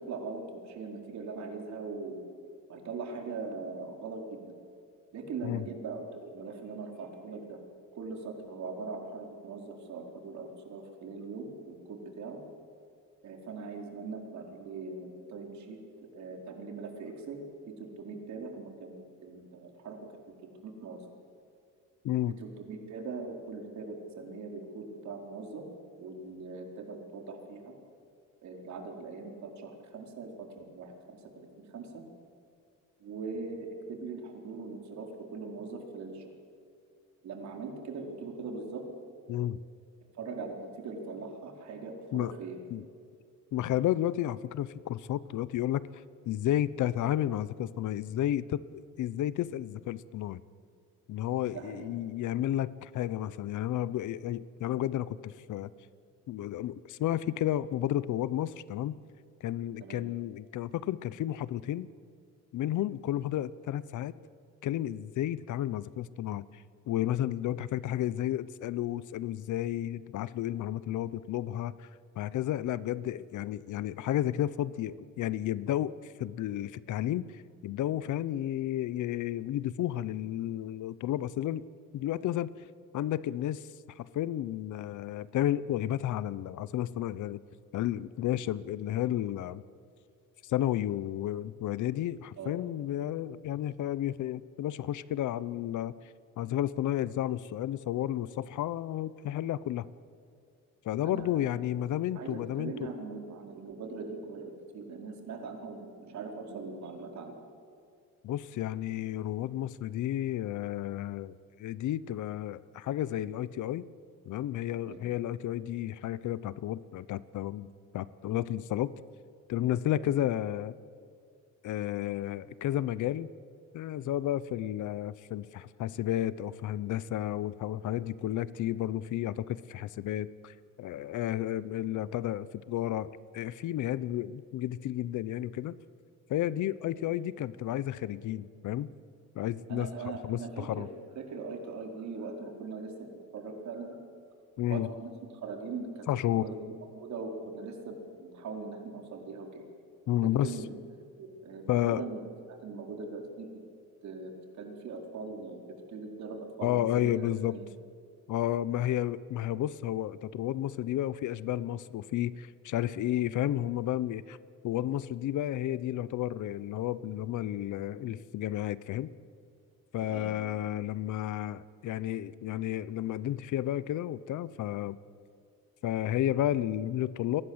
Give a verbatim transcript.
هيطلع غلط، مش هي النتيجه اللي انا عايزها و... وهيطلع حاجه غلط جدا. لكن لما جيت مم. بقى الملف اللي انا رفعته لك ده كل سطر هو عباره عن حاله موظف سواء رجل او امراه في خلال اليوم والكود بتاعه. آه، فانا عايز منك تعمل لي تايم شيت، آه، تعمل لي ملف اكسل فيه ثلاثمية تابه. هم كان الحركه كانت ثلاثمية موظف، في مم. ثلاثمية تابه، كل تابه بتسميها بالكود بتاع الموظف، والتابه بتوضح فيها عدد الايام بتاعت شهر خمسه الفتره من واحد خمسه ثلاثين خمسه، واكتب لي الحضور والانصراف لكل موظف خلال الشهر. لما عملت كده قلت له كده بالظبط، مم. اتفرج على النتيجه اللي طلعها، حاجه ما خرافيه. ما خلي بالك دلوقتي على فكره في كورسات دلوقتي يقول لك ازاي تتعامل مع الذكاء الاصطناعي، ازاي تت... ازاي تسال الذكاء الاصطناعي ان هو ده حقيقي. ي- يعمل لك حاجه مثلا. يعني انا ب... يعني انا بجد انا كنت في اسمها في كده مبادره رواد مصر، تمام. كان تمام. كان كان اعتقد كان في محاضرتين منهم، كل محاضره ثلاث ساعات تتكلم ازاي تتعامل مع الذكاء الاصطناعي. ومثلا لو انت احتجت حاجه ازاي تساله تساله ازاي تبعت له ايه المعلومات اللي هو بيطلبها وهكذا. لا بجد يعني يعني حاجه زي كده بفضل يعني يبداوا في ال- في التعليم، يبداوا فعلا ي- ي- يضيفوها للطلاب. اصلا دلوقتي مثلا عندك الناس حرفيا آه، بتعمل واجباتها على ال- على الذكاء الاصطناعي. يعني يعني اللي هي الشب- اللي هي ال- في ثانوي و- واعدادي حرفيا اه. بي- يعني خ- بي- يا باشا خش كده على ال- على الذكاء الاصطناعي، يرزع له السؤال يصور له الصفحه هيحلها كلها. فده برضو انا يعني ما دام انتوا ما عايزك دام تكلمني انتوا عن عن المبادره دي كتير، لان انا سمعت عنها ومش عارف اوصل لمعلومات عنها. بص يعني رواد مصر دي آه، دي تبقى حاجه زي الاي تي اي، تمام. هي هي الاي تي اي دي حاجه كده بتاعت رواد بتاعت بتاعت وزاره الاتصالات، تبقى منزله كذا آه، كذا مجال، آه، سواء بقى في ال- في ال- في حاسبات او في هندسه والح- والحاجات دي كلها كتير. برضو في اعتقد في حاسبات، آه، آه، اللي ابتدى في تجاره، آه، في مجالات بجد كتير جدا يعني وكده. فهي دي اي تي اي دي كانت بتبقى عايزه خريجين، فاهم؟ عايز ناس انا خ- انا انا خلصت التخرج. فاكر فاكر اي تي اي دي وقت ما كنا لسه بنتخرج فعلا، وقت ما امم كنا لسه متخرجين تسع كانت شهور المبادره دي موجوده، وكنا لسه بنحاول ان احنا نوصل ليها وكده. امم لكن بس ف آه، فعلا لما سمعت ان الموجوده دلوقتي دي بت- بتتكلم فيه اطفال، بتبتدي تدرب اطفال اه ايوه ازاي بالظبط. يعملوا. اه ما هي ما هي بص هو بتاعت رواد مصر دي بقى، وفي اشبال مصر وفي مش عارف ايه، فاهم؟ هم بقى م- رواد مصر دي بقى هي دي اللي يعتبر اللي هو اللي هم اللي في جامعات، فاهم؟ اه. فلما يعني يعني لما قدمت فيها بقى كده وبتاع ف فهي بقى للطلاب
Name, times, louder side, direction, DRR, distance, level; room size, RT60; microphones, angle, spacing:
voice 1, 0.0-2.2 2.7-4.5 5.1-7.6 7.9-12.4 13.2-15.8 16.1-17.4 17.8-20.0 20.6-21.0 22.4-25.6 26.0-27.7 28.4-31.2 31.7-32.0 33.0-36.2 37.2-38.8 40.2-42.6 51.5-51.9 59.8-60.0 92.4-92.5 101.0-101.3 102.1-107.3 114.9-115.0 137.0-137.2 139.7-140.9 141.2-144.0 144.7-145.1 145.4-149.6 150.4-150.7 151.2-152.2 152.6-153.5 154.0-154.3 154.6-155.6 155.9-157.1 157.5-157.6 170.1-170.3, right 4 dB, 60° right, 2 dB, 4.5 m, -41 dB
voice 2, 39.3-39.6 42.1-42.3 42.7-42.9 43.5-45.8 46.3-50.4 51.1-55.7 56.3-59.0 59.4-61.9 62.5-64.1 64.6-71.9 72.2-81.7 81.9-82.5 82.9-83.7 84.0-87.4 87.7-89.6 90.4-95.9 96.4-99.9 100.8-102.9 108.2-113.9 114.3-117.7 117.9-118.9 119.5-120.7 121.6-123.3 123.7-135.8 136.3-138.9 139.3-139.9 140.2-140.9 144.6-144.9 146.1-146.5 150.1-150.5 151.7-152.1 156.6-157.6 158.3-164.4 164.6-169.1 169.9-175.0 175.8-177.4, left 12 dB, 70° left, 18 dB, 0.9 m, -32 dB
29.5 x 23.0 x 8.1 m, 2.3 s
cardioid pair, 165°, 31 cm